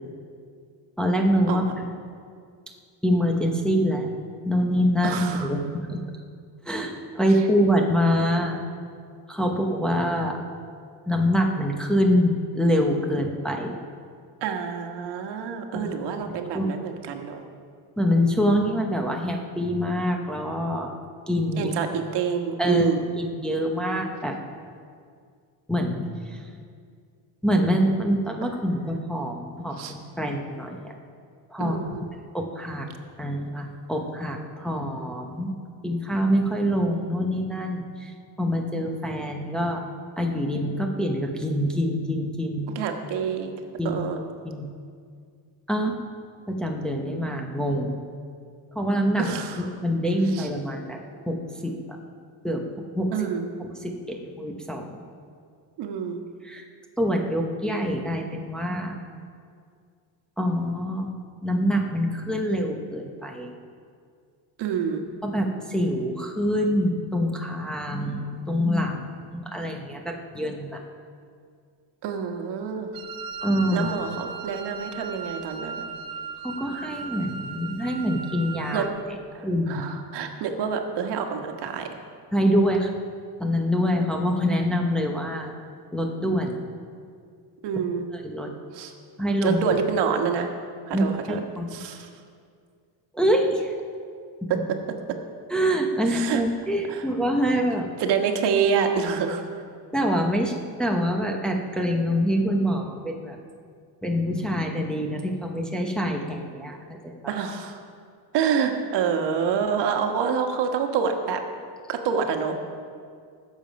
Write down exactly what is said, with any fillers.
ตอนแรกนึกว่าแบบ emergency แหละโน่นนี่นั่น ไปตรวจมา เขาบอกว่าน้ำหนักมันขึ้นเร็วเกินไป อ่า เออ หรือว่าเราเป็นแบบนั้นเหมือนกันเนาะ เหมือนมันช่วงที่มันแบบว่าแฮปปี้มาก แล้วก็กิน enjoy eating เออ กินเยอะมากแบบ เหมือน เหมือนมันมันเมื่อก่อนมันจะผอมผอมแกรนหน่อยอะผอมอกหักอ่ะอกหักผอม กินข้าวไม่ค่อยลงโน่นนี่นั่น พอมาเจอแฟนก็อายุดีมันก็เปลี่ยนกับกินกินกินกิน แฮปปี้ กิ เอน อ กินอ้าวประจำเดือนไม่มางง เพราะว่าน้ำหนักมันเด้งไปประมาณแบบหกสิบอะเกือบหก อืสิบ ม หกสิบเอ็ดหกสิบสอง อืม ตรวจยกใหญ่กลายเป็นว่า อ๋อ น้ำหนักมันขึ้นเร็วเกินไป อืม ก็แบบสิวขึ้น ตรงคาง ตรงหลัง อะไรอย่างเงี้ย แบบเยินอะ อืม เอ แล้วหมอ อเขาแนะนำให้ทำยังไงตอนนั้น เขาก็ให้เหมือน ให้เหมือนกินยา ลด แก้ภูมิ นึกว่าแบบ เออ ให้ออกกำลังกาย ให้ด้วยค่ะ ตอนนั้นด้วย เขาบอกแนะนำเลยว่า ลดด่วน อืม เลยลด ให้ล ลด ง ด่วนนี่เป็นหนอนแล้วนะ ขอโทษ ขอโทษ เอ้ย มันเขาก็ให้แบบ จะได้ไม่เครียด แต่ว่าไม่ แต่ว่าแบบแอบเกรงตรงที่คุณหมอเป็นแบบ เป็นผู้ชายแต่ดีนะที่เขาไม่ใช่ชายแท้อะเข้าใจปะ เออ เอา แล้วเขาต้องตรวจแบบ ก็ตรวจอะเนาะ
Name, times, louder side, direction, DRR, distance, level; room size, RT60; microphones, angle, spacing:
voice 1, 1.0-1.6 3.0-4.1 4.4-6.0 6.6-8.7 9.3-10.4 11.1-13.8 15.7-15.9 16.3-16.7 18.0-20.9 21.3-21.7 22.6-24.4 25.7-26.6 27.4-30.9 31.5-31.8 32.3-32.9 33.2-35.5 35.8-38.1 38.4-39.8 40.2-42.7 43.8-44.0 44.4-44.7 45.7-46.0 46.5-47.9 48.7-51.0 51.3-52.0 52.4-52.7 52.9-53.1 53.8-55.0 56.4-56.6 57.0-59.0 60.4-63.5 65.2-70.8 73.4-73.9 76.4-78.9 79.4-79.8 82.3-82.9 83.4-85.5 85.9-86.6 88.1-88.5 89.2-89.6 90.9-91.8 93.1-93.7 95.5-97.9 99.9-103.4 104.0-106.8 107.0-107.3, equal, ahead, 0 dB, 0.8 m, -25 dB
voice 2, 5.0-5.5 14.4-17.4 21.6-23.0 29.8-29.9 31.6-32.1 42.7-43.5 43.8-44.2 49.2-49.5 50.3-50.5 53.1-53.5 55.8-56.2 64.6-65.0 72.0-72.9 73.7-75.9 78.7-78.8 79.7-81.9 87.6-88.1 88.7-88.9 89.4-90.5 90.9-91.4 91.7-92.1 94.5-94.6 96.1-96.4 96.9-97.0 98.0-99.4 107.3-107.8 108.3-111.4 111.9-112.6, right 6 dB, 70° right, 4 dB, 1.4 m, -27 dB
Wind instrument woodwind instrument, 72.9-79.0, right 5 dB, 55° right, 0.9 m, -37 dB
19.5 x 7.3 x 5.3 m, 2.2 s
cardioid pair, 170°, 42 cm